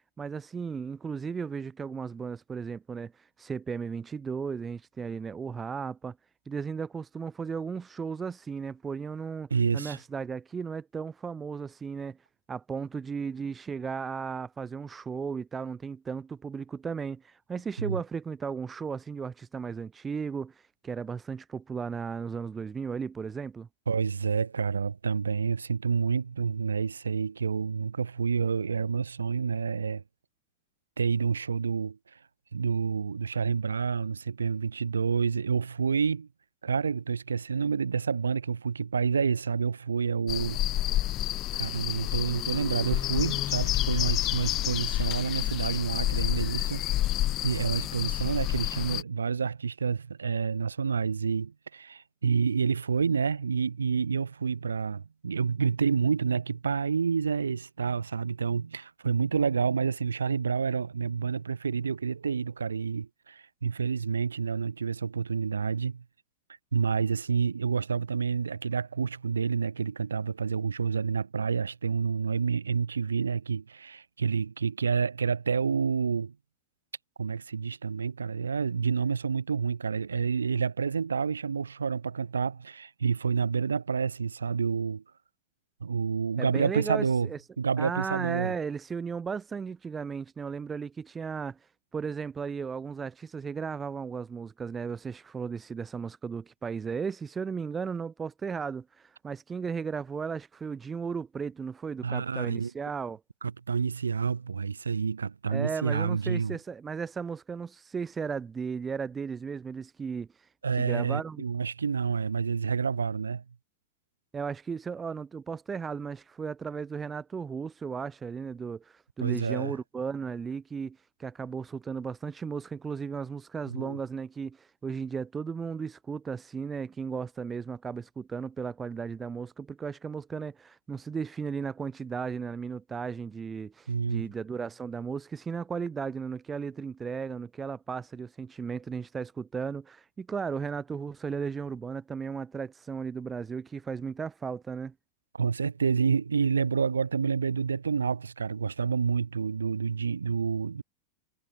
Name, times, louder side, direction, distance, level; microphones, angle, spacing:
voice 1, 0.2-6.2 6.5-9.5 9.7-12.2 12.5-23.7 86.4-87.4 87.8-91.6 91.9-103.2 105.5-110.5 110.8-111.4 114.3-144.9, right 6 dB, 15° right, 1.9 m, -35 dB
voice 2, 9.5-10.0 17.8-18.0 23.9-30.0 31.0-32.0 32.5-36.3 36.6-40.9 41.5-46.8 47.4-66.0 66.7-76.3 77.2-85.0 85.8-87.3 87.6-88.5 102.0-102.7 103.4-106.6 110.6-113.4 119.2-119.8 123.7-124.0 133.9-134.3 145.3-150.8, right 5 dB, 75° right, 3.9 m, -28 dB
sound 1, 40.3-49.0, left 15 dB, 35° left, 3.1 m, -29 dB
figure-of-eight pair, 90°, 0 cm